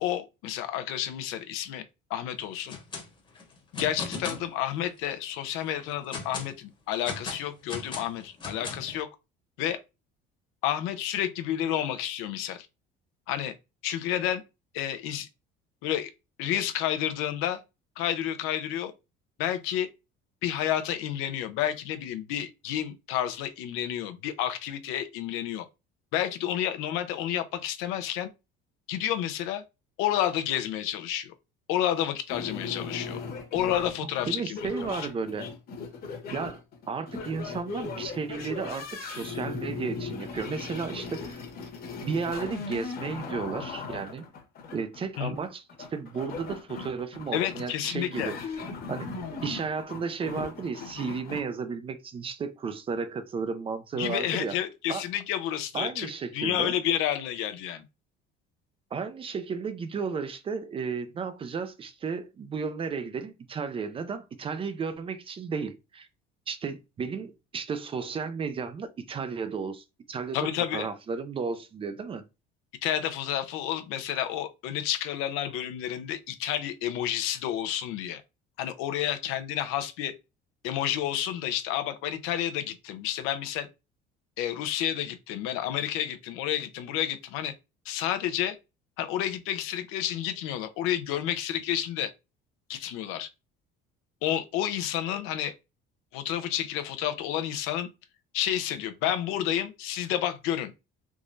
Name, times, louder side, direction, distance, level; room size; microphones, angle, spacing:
voice 1, 0.0-1.8 2.1-2.8 3.7-9.1 9.6-9.8 10.6-12.7 13.3-13.5 13.8-14.4 14.7-15.3 15.8-16.1 16.4-17.6 18.0-18.9 19.4-19.9 20.4-25.7 26.1-28.3 28.9-29.6 30.0-31.3 31.7-33.2 33.5-35.0 45.2-45.3 47.3-48.3 54.0-57.8 70.3-70.9 72.8-78.2 78.6-80.1 80.6-83.7 84.4-87.5 87.9-88.6 89.0-92.1 92.7-93.3 94.2-95.5 96.1-97.9 98.3-100.7, left 11 dB, 80° left, 0.6 m, -30 dB
sound 1, 2.5-3.1 3.3-4.5 5.0-5.1 5.6-6.5 7.1-9.0, left 4 dB, 25° left, 1.0 m, -37 dB
sound 2, 32.3-51.4, left 5 dB, 45° left, 1.1 m, -38 dB
voice 2, 34.3-35.5 36.3-36.6 36.9-41.4 42.0-44.3 44.7-45.6 45.9-48.4 48.9-49.1 49.4-54.6 54.9-55.0 55.7-56.8 58.9-66.1 66.5-72.2, right 5 dB, 25° right, 0.4 m, -33 dB
3.6 x 3.1 x 2.6 m
cardioid pair, 135°, 21 cm